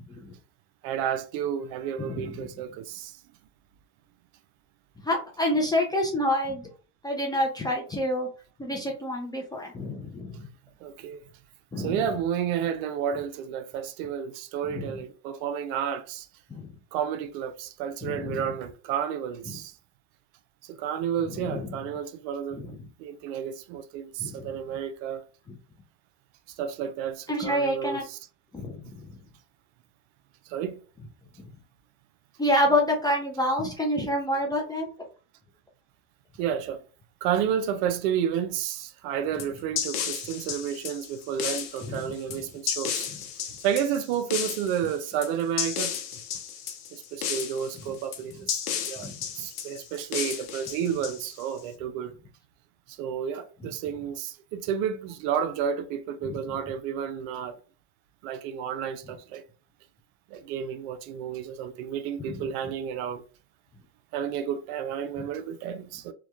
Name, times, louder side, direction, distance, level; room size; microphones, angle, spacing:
voice 1, 0.8-3.2 10.8-11.2 11.8-16.3 16.9-19.7 20.6-22.6 23.0-25.2 26.6-28.2 30.5-30.8 36.4-36.8 37.2-43.1 43.6-45.9 46.9-49.1 49.3-52.1 52.9-57.6 58.2-59.4 60.3-63.2 64.1-66.1, right 8 dB, 60° right, 0.5 m, -31 dB
voice 2, 2.0-2.5 5.0-6.6 7.0-8.3 8.6-10.5 11.7-12.0 14.7-14.9 16.5-16.7 18.0-18.4 21.4-21.8 22.6-22.8 24.2-24.5 27.3-28.1 28.5-28.8 31.4-31.5 32.4-34.9 41.9-42.4 49.0-49.1 56.2-56.4 62.2-62.5 65.2-65.3, left 1 dB, 10° left, 0.3 m, -28 dB
sound 1, 39.4-51.6, left 8 dB, 75° left, 0.7 m, -33 dB
2.8 x 2.2 x 2.2 m
hypercardioid pair, 90°, 46 cm